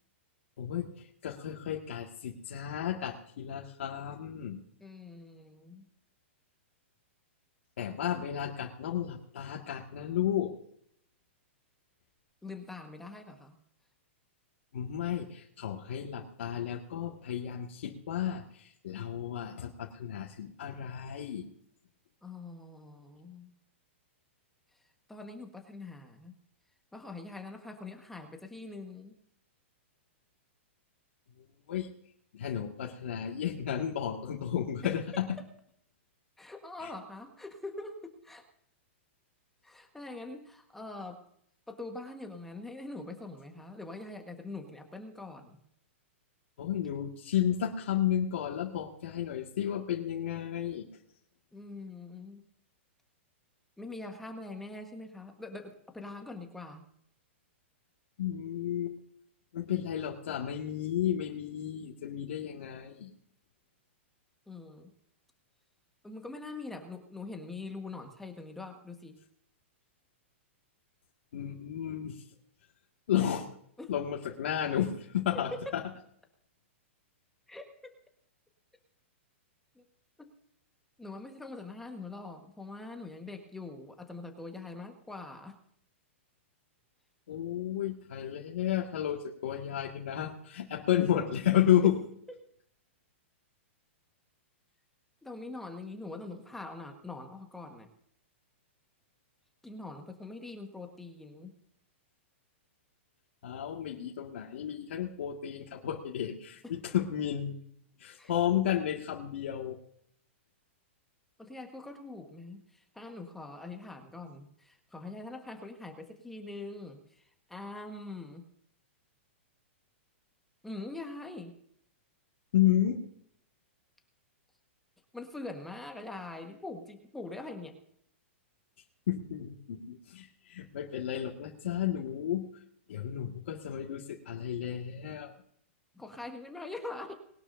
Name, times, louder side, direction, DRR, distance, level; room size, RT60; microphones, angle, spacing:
voice 1, 0.6-0.9 1.2-4.6 7.8-10.5 14.7-21.4 31.7-31.9 32.3-35.2 46.6-50.9 58.2-59.0 59.5-63.1 71.3-72.2 73.1-73.5 73.9-75.8 87.3-91.9 103.4-107.5 108.0-109.8 122.5-123.0 129.1-132.4 132.9-135.3, left 10 dB, 65° left, 0 dB, 1.9 m, -32 dB
voice 2, 4.8-5.8 12.4-13.5 22.2-23.5 25.1-26.3 26.9-29.1 36.4-38.4 39.6-41.2 41.7-45.6 51.5-52.5 53.8-56.8 64.5-64.9 66.0-69.2 73.8-73.9 75.3-75.8 77.5-77.7 79.7-79.8 81.0-85.6 91.8-92.0 95.2-97.9 99.6-101.5 106.6-106.8 108.2-108.3 111.4-118.4 120.6-121.6 125.1-127.8 135.9-137.1, left 2 dB, 5° left, 4 dB, 1.4 m, -43 dB
21.0 x 12.0 x 2.7 m, 0.68 s
hypercardioid pair, 160°, 7 cm